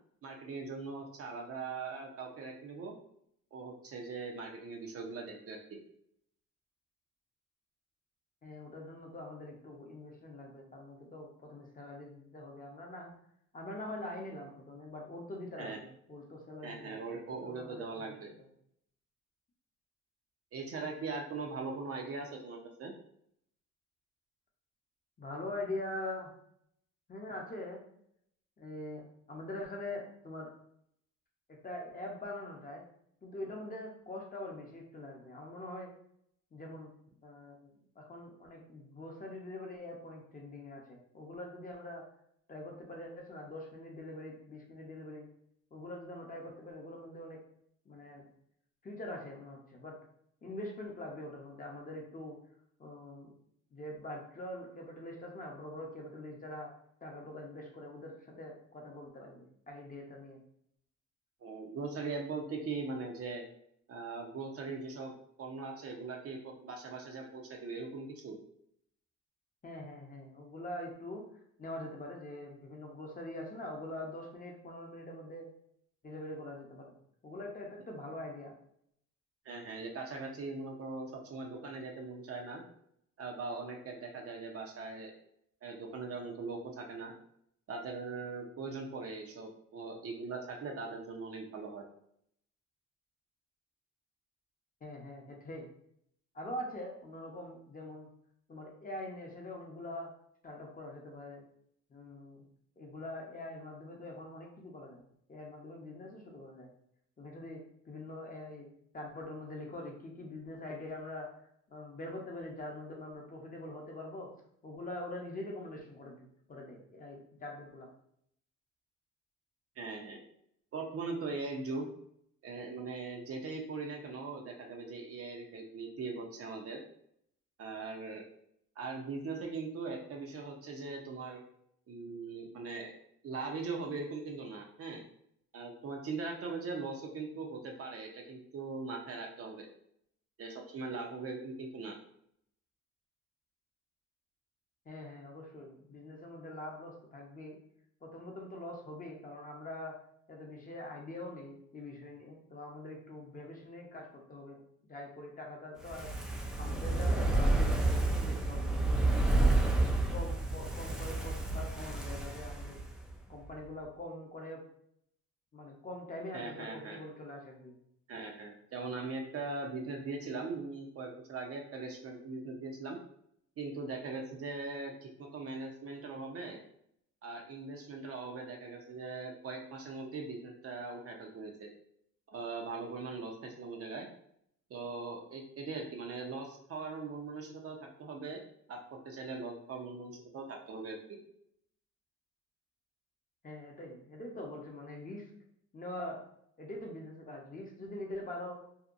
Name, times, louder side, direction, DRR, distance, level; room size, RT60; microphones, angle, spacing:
voice 1, 0.2-2.9 3.5-5.8 15.6-15.8 16.6-18.3 20.5-22.9 61.4-63.4 63.9-65.1 65.4-68.4 79.5-82.6 83.2-85.1 85.6-87.1 87.7-91.9 119.8-120.2 120.7-121.9 122.4-126.8 127.6-128.3 128.8-131.4 131.9-133.0 133.2-135.0 135.5-139.7 140.4-142.0 166.3-167.0 168.1-173.0 173.6-176.6 177.2-181.7 182.3-184.1 184.7-188.4 188.7-191.2, right 4 dB, 50° right, 1 dB, 0.6 m, -40 dB
voice 2, 8.4-13.1 13.5-18.3 25.2-26.3 27.1-27.8 28.6-30.5 31.5-32.8 33.2-35.9 36.5-36.9 37.2-37.7 38.0-42.0 42.5-45.3 45.7-47.4 47.9-48.2 48.8-50.0 50.4-52.4 52.8-53.3 53.7-56.7 57.0-60.4 69.6-71.2 71.6-75.5 76.0-76.9 77.2-78.6 94.8-95.7 96.3-98.1 98.5-100.1 100.4-101.4 101.9-102.5 102.8-105.0 105.3-106.7 107.2-108.7 108.9-111.3 111.7-114.3 114.6-117.9 144.9-147.6 148.0-149.9 150.3-154.6 154.9-156.2 156.6-159.4 160.1-162.8 163.3-164.6 165.5-167.8 193.4-195.3 195.7-196.2 196.6-198.6, left 1 dB, 30° left, 0 dB, 0.6 m, -44 dB
Fire, 155.8-163.1 163.4-163.5, right 2 dB, ahead, 0.3 m, -30 dB
2.7 x 2.1 x 2.4 m, 0.69 s
cardioid pair, 90°, 30 cm